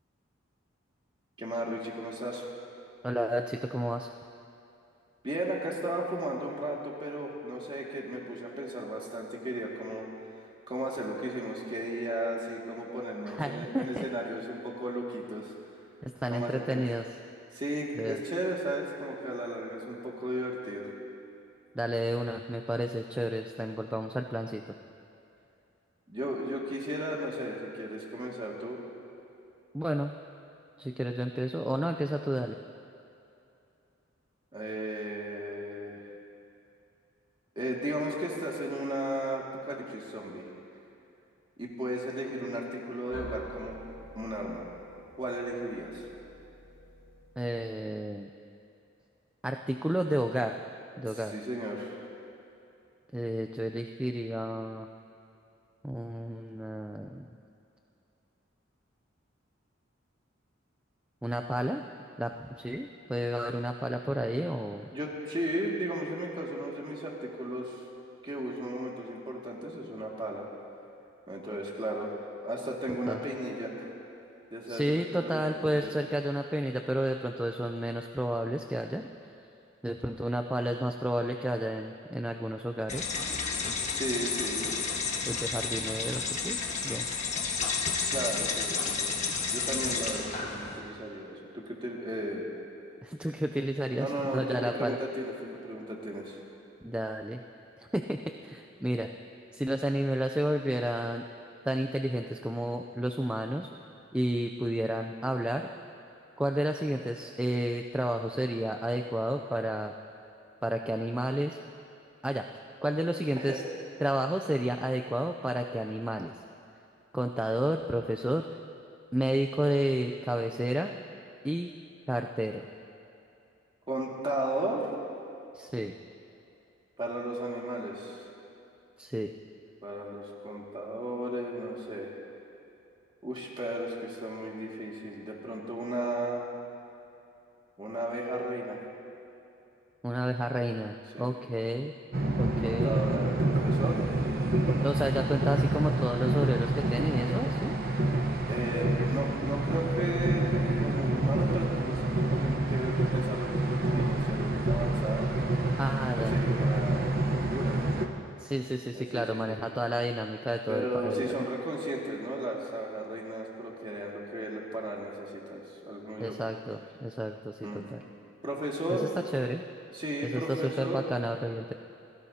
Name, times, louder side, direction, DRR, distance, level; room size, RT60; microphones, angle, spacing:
voice 1, 1.4-2.5 5.2-10.1 10.7-15.5 16.3-16.8 17.5-20.9 26.1-28.8 34.5-36.1 37.6-40.5 41.6-43.7 44.1-44.7 45.2-46.1 51.1-52.0 64.9-67.8 68.2-70.5 71.3-72.1 72.4-73.9 74.5-75.9 83.9-84.7 88.1-89.1 89.5-92.5 94.0-96.4 113.4-113.6 123.9-124.9 127.0-128.3 129.8-132.1 133.2-136.5 137.8-138.8 141.1-141.3 142.6-144.0 145.1-145.6 148.5-150.4 150.8-155.3 156.2-157.9 158.9-159.6 160.7-166.4 167.6-167.9 168.4-169.1 169.9-171.1, right 1 dB, 25° right, -2 dB, 2.1 m, -35 dB
voice 2, 3.0-4.1 13.3-14.0 16.0-17.1 18.0-18.2 21.7-24.7 29.7-30.1 30.8-32.6 47.4-48.3 49.4-50.6 51.0-51.3 53.1-54.9 55.8-57.2 61.2-61.8 62.2-64.9 73.1-73.2 74.7-79.1 79.8-83.1 85.3-86.6 86.8-87.1 93.0-95.0 96.8-97.4 97.8-99.1 99.5-101.2 101.7-103.7 104.1-105.7 106.4-109.9 110.6-111.6 112.2-112.4 112.8-113.6 114.0-116.3 117.1-118.4 119.1-120.9 121.4-121.7 122.1-122.6 125.5-125.9 129.0-129.3 140.0-141.9 142.4-142.9 144.8-147.8 155.8-156.4 158.4-161.3 166.2-168.0 168.9-169.0 169.3-169.6 170.3-171.7, equal, 5° right, 4 dB, 0.4 m, -31 dB
sound 1, 43.1-47.8, equal, 85° left, 2.8 m, -47 dB
sound 2, 82.9-90.8, left 5 dB, 40° left, 1.4 m, -31 dB
sound 3, 142.1-158.1, right 1 dB, 50° right, 1.0 m, -28 dB
28.5 x 16.5 x 2.8 m, 2.8 s
head